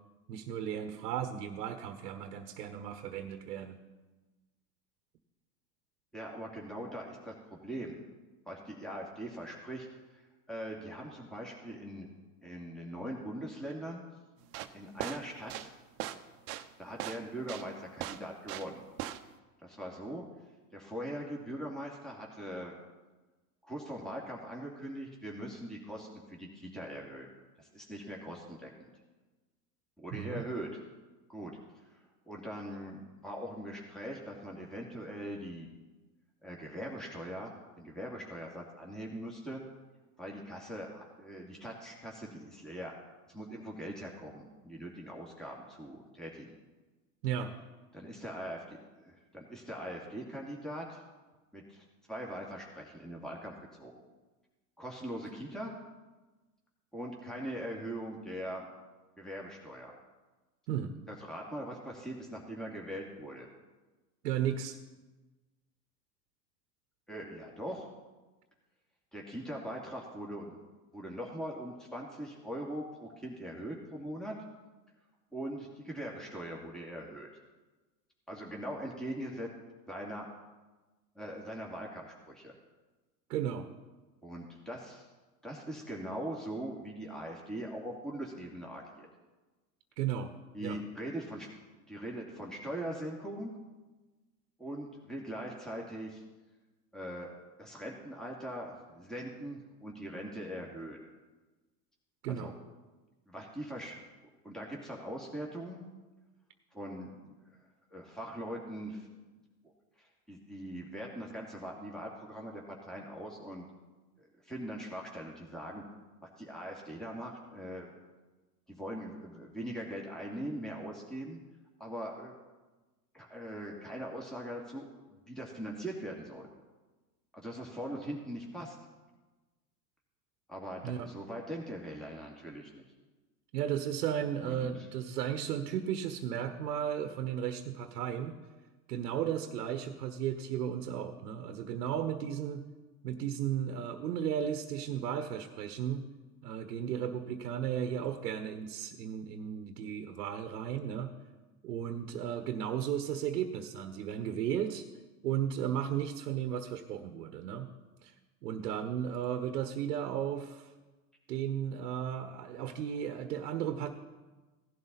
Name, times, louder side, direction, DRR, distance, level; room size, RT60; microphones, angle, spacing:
voice 1, 0.3-3.8 30.1-30.4 47.2-47.5 60.7-60.9 64.2-64.8 83.3-83.7 90.0-90.3 90.6-90.8 102.2-102.5 130.8-131.1 133.5-138.4 138.9-142.6 143.0-146.0 146.4-151.1 151.6-154.8 155.2-157.7 158.0-158.1 158.4-160.7 161.3-163.9, right 9 dB, 80° right, 8 dB, 1.2 m, -35 dB
voice 2, 6.1-8.0 8.5-9.9 10.1-10.2 10.5-12.1 12.4-14.0 14.7-15.8 16.8-18.8 19.6-20.2 20.7-22.7 23.6-27.3 27.6-28.9 30.0-30.8 31.3-31.5 31.9-35.7 36.4-39.6 40.2-42.9 43.3-46.5 47.9-48.6 48.9-51.0 51.5-53.9 54.8-55.7 56.9-58.7 59.2-59.9 61.1-63.5 67.1-67.9 69.1-70.5 70.9-74.3 75.3-77.3 78.3-79.5 79.9-80.3 81.2-82.5 84.2-85.1 85.4-89.1 90.5-91.5 91.9-93.6 94.6-96.2 96.9-97.3 97.6-101.0 102.3-102.5 103.3-104.0 104.4-105.8 106.7-107.6 107.9-109.1 110.0-113.6 114.4-115.8 116.4-117.9 118.7-121.4 121.8-122.4 123.1-126.5 127.3-128.8 130.5-132.8 134.4-134.9, equal, ahead, -2 dB, 2.4 m, -41 dB
sound 1, 14.4-18.7 19.0-19.4, right 14 dB, 60° right, 1.0 m, -39 dB
17.0 x 11.5 x 4.1 m, 1.2 s
hypercardioid pair, 105°, 47 cm